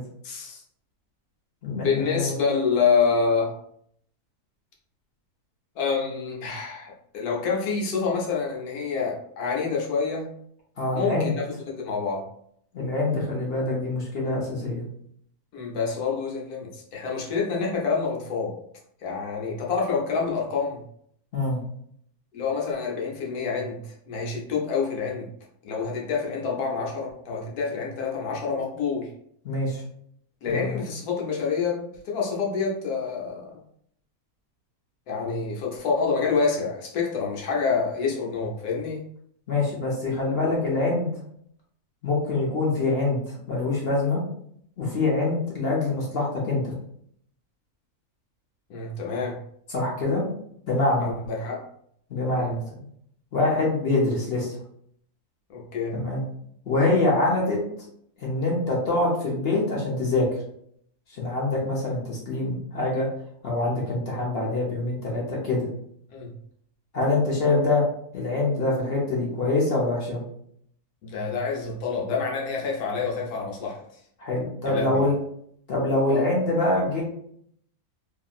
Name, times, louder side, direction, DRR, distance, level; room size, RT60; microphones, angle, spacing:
voice 1, 0.2-0.6 1.8-3.5 5.8-10.3 10.9-12.2 15.5-18.6 19.0-20.8 22.3-25.3 25.6-29.1 30.4-33.5 35.1-39.0 48.7-49.4 51.0-51.6 52.4-52.6 55.5-56.0 66.1-66.4 71.0-73.8 74.6-75.1 76.1-76.3, left 5 dB, 75° left, -2 dB, 1.2 m, -27 dB
voice 2, 1.6-2.3 10.8-11.3 12.7-14.8 21.3-21.6 29.4-29.8 30.5-30.8 39.5-41.1 42.0-44.2 44.8-46.7 49.7-50.2 50.7-51.1 52.1-52.6 53.3-54.5 55.9-56.2 56.6-57.6 58.2-60.3 61.1-63.1 63.4-65.7 66.9-67.8 68.1-70.2 74.2-75.1 75.7-77.0, left 2 dB, 50° left, -4 dB, 0.8 m, -25 dB
2.8 x 2.5 x 2.4 m, 0.67 s
omnidirectional pair, 1.6 m